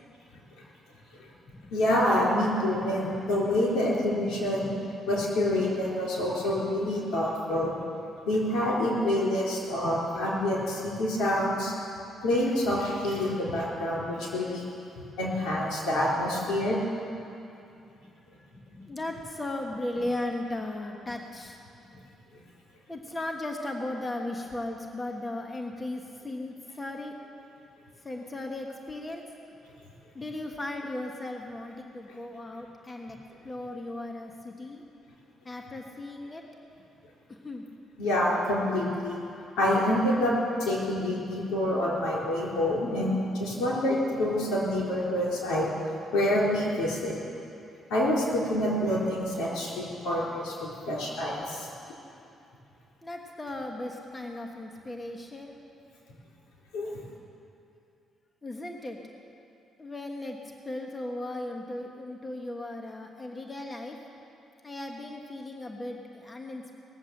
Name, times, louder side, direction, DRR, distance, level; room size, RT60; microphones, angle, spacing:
voice 1, 1.7-4.7 5.1-7.7 8.3-11.7 12.2-14.7 15.0-16.8 38.0-39.2 39.6-40.3 40.6-45.7 46.1-47.2 47.9-51.7 56.7-56.9, left 1 dB, 85° left, -4 dB, 3.9 m, -27 dB
voice 2, 18.5-21.6 21.8-21.9 22.9-27.1 28.0-29.2 30.1-33.2 33.4-34.8 35.4-36.4 37.3-37.7 53.0-55.5 58.4-59.0 59.8-60.4 60.6-64.0 64.6-66.7, left 1 dB, 20° left, 1 dB, 1.3 m, -36 dB
19.0 x 7.4 x 7.8 m, 2.7 s
cardioid pair, 90°, 0 cm